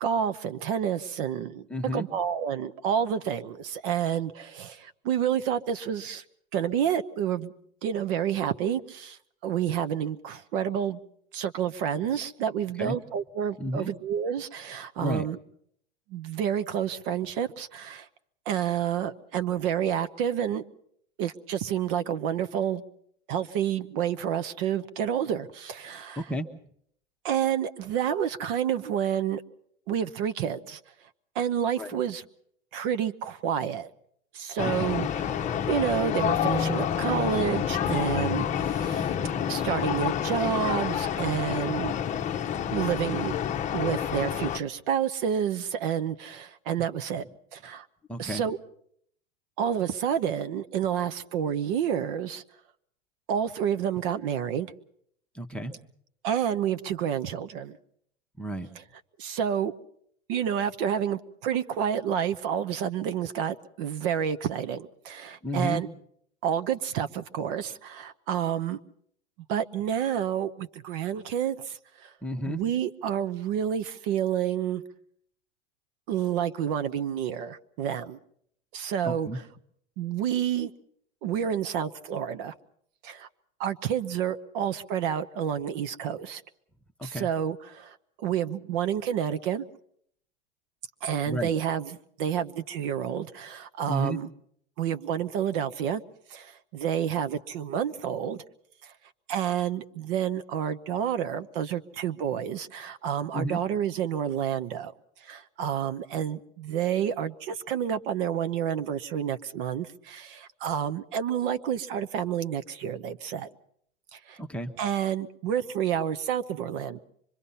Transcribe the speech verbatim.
golf and tennis and Mhm. pickleball and all the things, and we really thought this was gonna be it. We were, you know, very happy. We have an incredible circle of friends that we've Okay. built over over Mhm. the years, Right. um, very close friendships, uh, and we're very active, and it just seemed like a wonderful, healthy way for us to get older. Okay. And that was kind of when we have three kids, and life was pretty quiet. So, you know, they were finishing up college and starting their jobs and living with their future spouses, and and that was it. Okay. So all of a sudden, in the last four years, all three of them got married, Okay. and we have two grandchildren. Right. So, you know, after having a pretty quiet life, all of a sudden things got very exciting and Mhm. all good stuff, of course. Um, but now with the grandkids, Mhm. we are really feeling like we want to be near them. So Okay. we we're in South Florida. Our kids are all spread out along the East Coast. Okay. So we have one in Connecticut, and Right. they have they have the two-year-old. Mhm. Um, we have one in Philadelphia. They have a two-month-old, and then our daughter, those are two boys. Um, our Mhm. daughter is in Orlando, um, and they are just coming up on their one-year anniversary next month, um, and will likely start a family next year, they've said. Okay. And we're three hours south of Orlando.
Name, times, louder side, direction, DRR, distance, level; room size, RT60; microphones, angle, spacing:
voice 1, 0.0-6.2 6.5-7.5 7.8-11.0 11.3-15.4 16.1-18.1 18.5-20.6 21.2-22.8 23.3-26.3 27.2-29.4 29.9-30.8 31.3-32.2 32.7-33.9 34.3-35.4 35.7-39.1 39.5-41.9 42.7-43.3 43.7-47.2 47.5-47.9 48.2-48.6 49.6-52.4 53.3-54.7 56.2-57.8 58.7-58.8 59.2-59.7 60.3-65.9 66.4-68.8 69.5-72.1 72.4-74.8 76.1-78.2 78.7-79.5 80.0-80.7 81.2-82.5 83.0-83.3 83.6-86.4 87.0-89.7 91.0-94.3 94.8-96.0 96.3-98.4 98.8-98.9 99.3-104.9 105.2-113.5 114.1-114.4 114.8-117.0, right 9 dB, 55° right, 11 dB, 1.0 m, -29 dB
voice 2, 1.7-2.0 12.8-13.0 13.6-13.9 15.0-15.3 26.2-26.5 31.8-31.9 34.6-34.9 48.1-48.4 55.3-55.7 58.4-58.7 65.4-65.8 72.2-72.6 79.0-79.4 87.0-87.3 91.3-91.5 93.9-94.2 103.3-103.6 114.4-114.7, equal, 5° left, 3 dB, 1.1 m, -32 dB
sound 1, 34.6-44.6, left 8 dB, 20° left, 0.9 m, -28 dB
25.0 x 21.5 x 5.6 m, 0.67 s
supercardioid pair, 130°, 33 cm